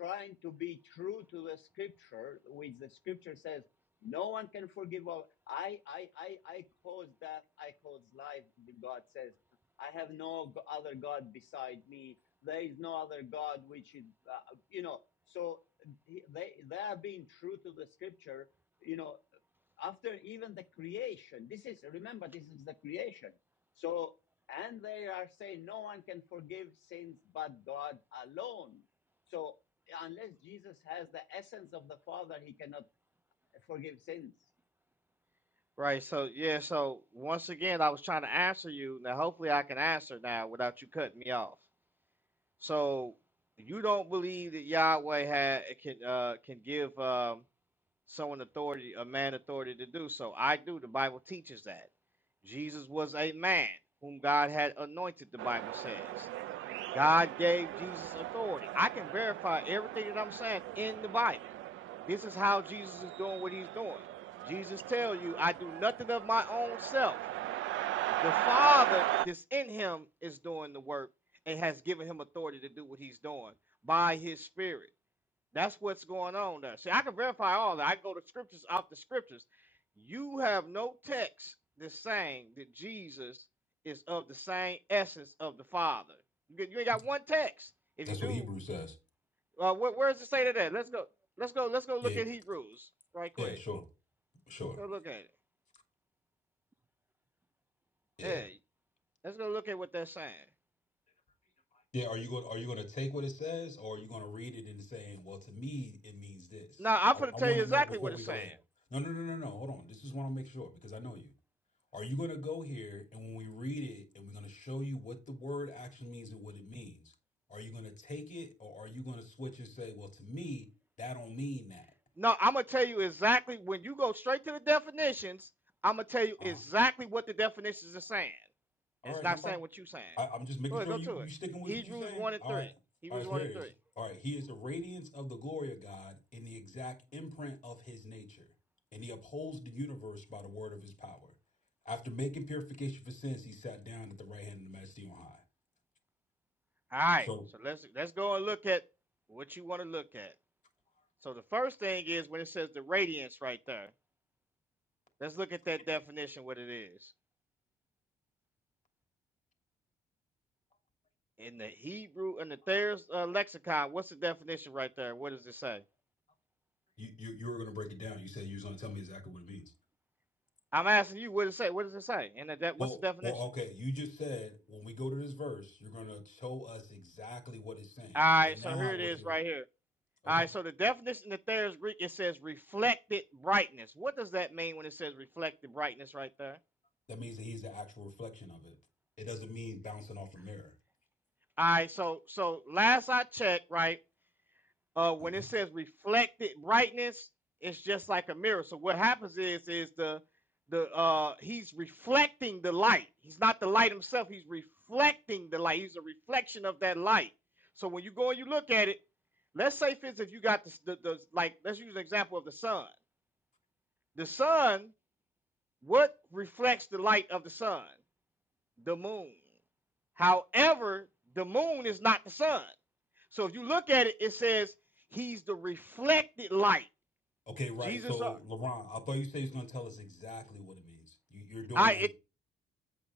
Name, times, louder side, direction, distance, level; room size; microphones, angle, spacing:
voice 1, 0.0-3.6 4.0-9.3 9.8-12.1 12.4-15.0 15.3-18.4 18.8-19.2 19.8-23.3 23.8-24.1 24.5-28.8 29.3-29.5 29.9-32.8 33.7-34.3, left 11 dB, 70° left, 0.6 m, -43 dB
voice 2, 35.8-41.5 42.6-43.1 43.6-47.4 48.1-51.9 52.5-56.3 56.9-61.4 62.1-64.0 64.4-67.2 68.2-71.1 71.5-73.5 73.9-74.9 75.5-79.4 80.1-81.5 81.8-83.4 83.9-86.0 86.6-87.7 88.0-88.4 89.6-91.0 91.4-92.9 93.1-93.6 94.8-95.3 98.2-98.5 99.2-100.4 106.8-108.5 122.2-125.5 125.8-128.4 129.0-129.7 129.9-130.2 130.7-131.2 131.7-132.7 133.0-133.7 146.9-147.3 147.6-148.8 149.3-150.3 151.2-153.9 155.2-157.1 161.4-165.8 170.7-173.1 178.1-179.6 180.3-186.6 191.6-194.0 195.0-197.3 197.6-200.2 200.7-204.6 204.9-207.3 207.8-209.0 209.6-212.9 214.2-214.9 215.9-217.9 218.9-219.3 220.2-221.1 221.4-222.7 223.3-224.7 225.1-226.9 227.8-228.3 231.8-232.1, right 1 dB, 10° right, 0.4 m, -33 dB
sound 1, 55.4-69.3, right 15 dB, 75° right, 0.4 m, -37 dB
voice 3, 88.0-89.0 92.0-92.2 93.4-93.9 94.5-94.9 98.2-98.5 101.7-106.9 107.1-108.5 108.9-111.3 111.9-117.0 117.5-120.7 121.0-121.9 126.4-126.6 129.0-129.6 130.2-132.7 133.1-138.5 138.9-141.3 141.8-145.4 147.3-147.4 167.0-169.7 172.8-178.2 178.5-179.3 180.2-180.4 187.1-188.7 189.2-190.7 195.2-195.4 227.5-232.1, left 2 dB, 40° left, 2.9 m, -41 dB
8.6 x 5.2 x 5.0 m
cardioid pair, 90°, 20 cm